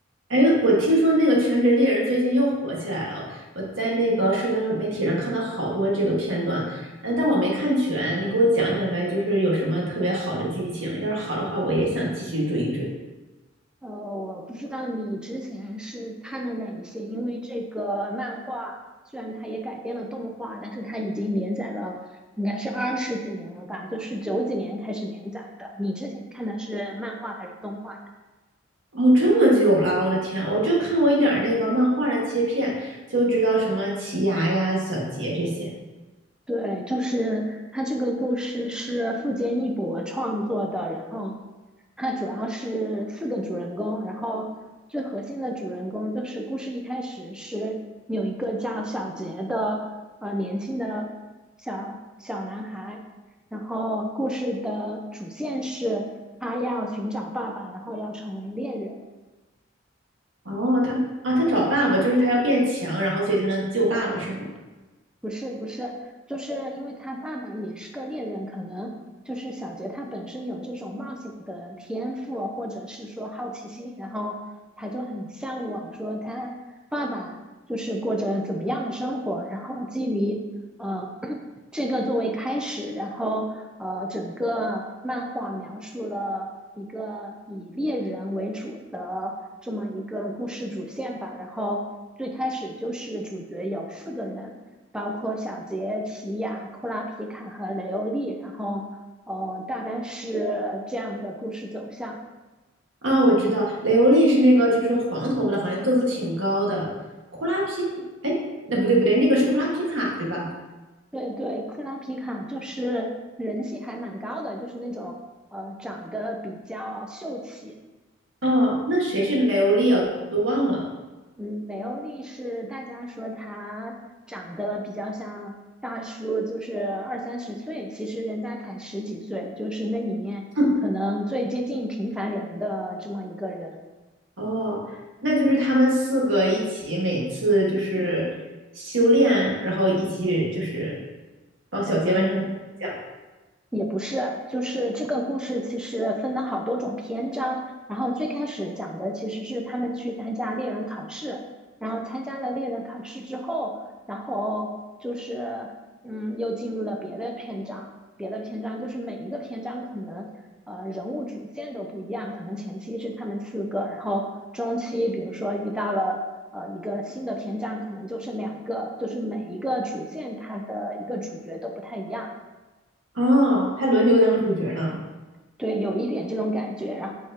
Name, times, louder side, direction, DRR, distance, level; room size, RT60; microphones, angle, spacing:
voice 1, 0.3-12.9 28.9-35.7 60.4-61.0 61.2-64.4 103.0-106.9 107.4-107.9 108.2-108.4 108.6-110.5 118.4-120.0 120.3-120.9 130.6-130.7 134.4-134.8 135.2-138.2 138.7-141.0 141.7-142.4 142.8-142.9 173.1-174.9, right 1 dB, 85° right, -3 dB, 1.6 m, -22 dB
voice 2, 13.8-18.8 19.1-22.0 22.4-28.0 36.5-41.3 42.0-44.5 44.9-47.8 48.1-49.9 50.2-51.1 51.6-53.0 53.5-56.1 56.4-59.0 65.2-66.0 66.3-68.9 69.3-74.4 74.8-76.5 76.9-77.4 77.7-80.4 80.8-81.4 81.7-86.5 86.8-89.3 89.6-91.9 92.2-94.5 94.9-98.8 99.3-102.2 111.1-113.1 113.4-115.2 115.5-117.8 121.4-123.9 124.3-125.5 125.8-130.4 130.8-133.8 142.1-142.4 143.7-151.4 151.8-153.8 154.1-154.7 155.0-155.7 156.0-157.9 158.2-160.3 160.7-166.2 166.5-172.3 175.6-177.1, equal, 5° right, 1 dB, 0.5 m, -30 dB
7.6 x 4.6 x 2.8 m, 1.2 s
head